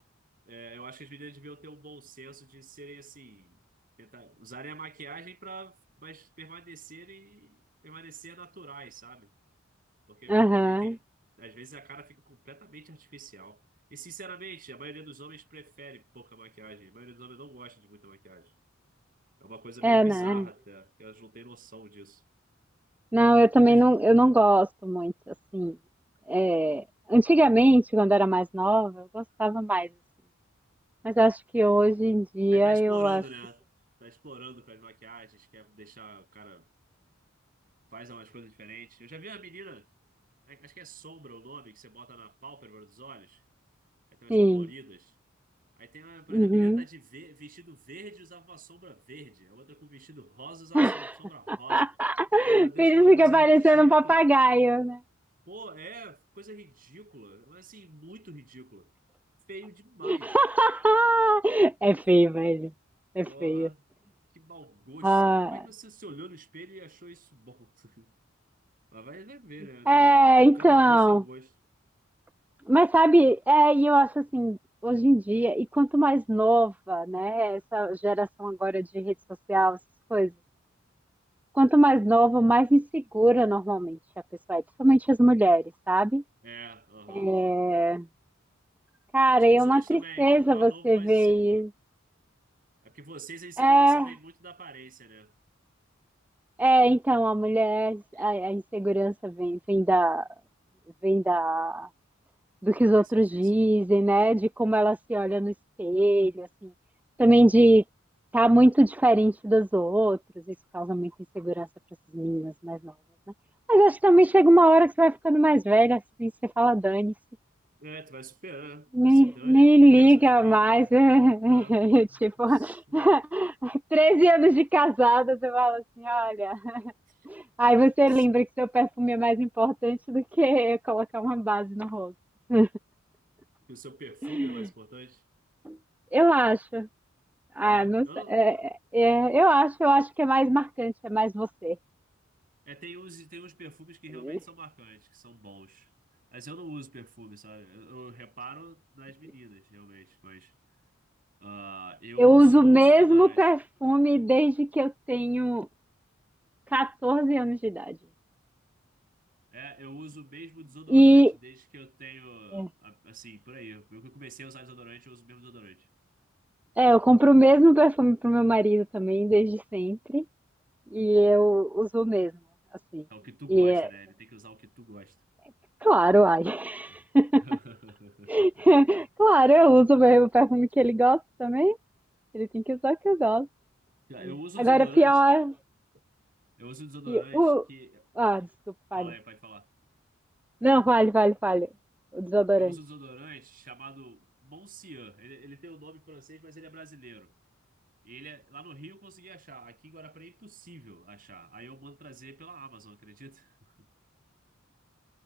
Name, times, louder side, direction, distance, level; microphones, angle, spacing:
voice 1, 0.5-3.6 4.0-9.3 10.1-11.0 11.4-13.6 13.9-18.5 19.4-22.2 23.3-23.9 31.6-31.8 32.5-33.6 34.0-36.7 37.9-39.9 40.5-43.4 44.1-45.1 45.8-51.9 52.4-54.3 55.5-58.9 59.5-60.4 63.2-63.9 64.3-68.1 68.9-70.3 70.5-71.5 86.4-87.3 89.3-91.7 92.8-95.3 98.1-98.3 102.7-103.5 117.8-119.7 120.0-120.9 121.4-121.8 122.1-122.2 122.5-123.1 127.1-127.3 128.1-128.3 133.7-135.2 137.6-138.4 142.7-145.9 146.3-150.5 151.4-153.4 159.5-165.9 173.1-175.2 176.9-177.0 177.4-178.7 184.1-185.2 186.6-188.1 189.0-189.7 192.6-197.3 198.0-203.9, right 3 dB, 45° right, 5.5 m, -46 dB
voice 2, 10.3-11.0 19.8-20.4 23.1-25.1 25.5-25.8 26.3-29.9 31.0-33.2 44.3-44.7 46.3-46.8 50.7-51.1 51.5-55.0 60.0-62.7 63.2-63.7 65.0-65.6 69.9-71.2 72.7-74.6 74.8-79.1 79.5-79.8 80.1-80.3 81.5-84.0 84.5-86.2 87.1-88.0 89.1-91.7 93.6-94.1 96.6-100.3 101.0-101.9 102.6-106.5 107.2-107.8 108.3-110.2 110.7-111.1 111.4-111.7 112.1-112.9 113.7-117.1 119.0-126.8 127.3-132.1 132.5-132.7 134.3-134.5 135.7-135.8 136.1-136.9 137.6-138.6 138.9-141.8 144.2-144.4 152.2-155.7 156.7-158.0 160.9-161.3 162.5-162.7 166.8-170.2 170.9-172.3 172.9-173.0 173.5-173.9 175.8-177.4 178.3-181.8 182.3-183.5 184.6-185.5 187.1-187.6 188.2-188.5 188.9-189.1 190.6-191.7 192.1-192.8, right 1 dB, 10° right, 0.3 m, -21 dB
head